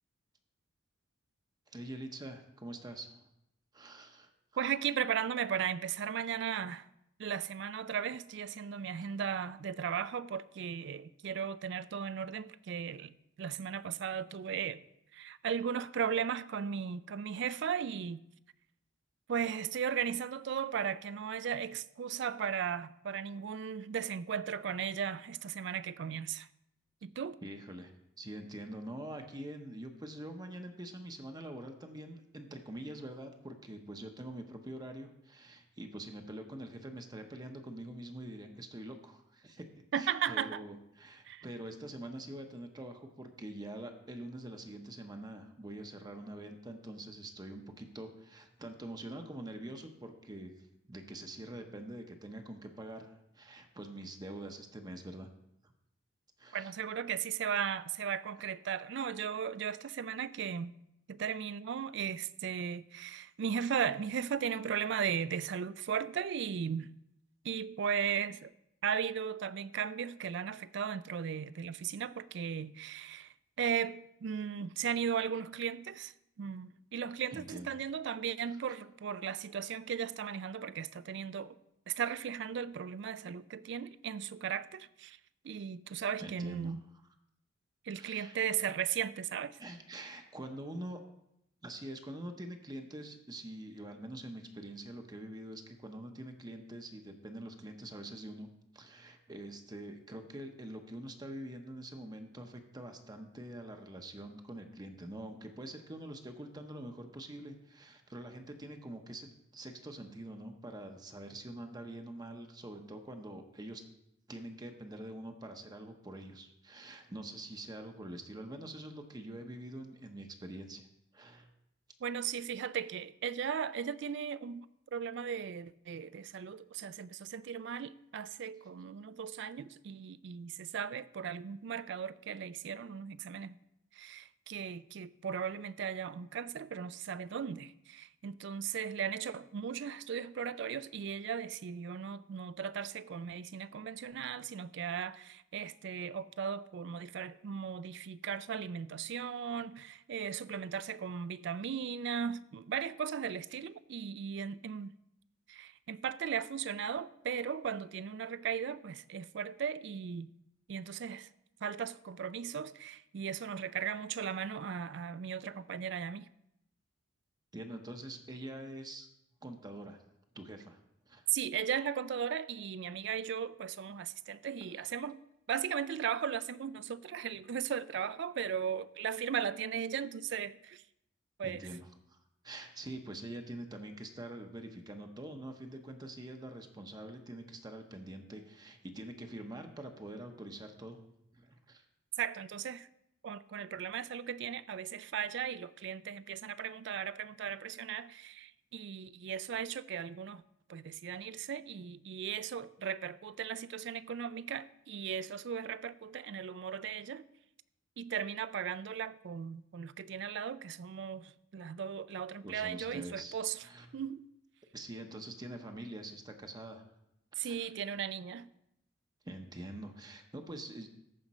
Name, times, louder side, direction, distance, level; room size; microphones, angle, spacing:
voice 1, 1.7-3.3 3.7-4.3 27.4-27.9 28.2-50.5 50.9-55.3 56.4-56.7 77.3-77.7 86.2-86.7 87.9-88.4 89.6-91.0 91.6-98.5 98.7-113.8 114.3-120.9 121.1-121.5 167.5-169.1 169.4-170.0 170.3-170.8 171.1-171.2 174.7-174.8 181.4-182.2 182.4-191.0 191.3-191.8 212.4-213.3 213.6-213.9 214.7-216.8 217.3-217.7 219.2-220.9, right 1 dB, 20° right, 0.8 m, -45 dB
voice 2, 4.6-6.9 7.2-14.8 15.1-18.2 19.3-26.5 27.0-27.4 39.9-40.6 41.2-41.4 56.5-60.7 61.1-66.9 67.4-68.5 68.8-81.6 81.9-85.2 85.4-86.8 87.9-89.6 122.0-133.6 133.9-154.9 155.5-160.3 160.7-161.3 161.6-166.3 171.3-175.2 175.5-180.8 181.4-181.7 192.2-192.9 193.2-200.4 200.7-207.2 208.0-213.7 213.9-214.2 217.4-218.5, right 8 dB, 65° right, 0.3 m, -36 dB
14.0 x 5.1 x 4.2 m
head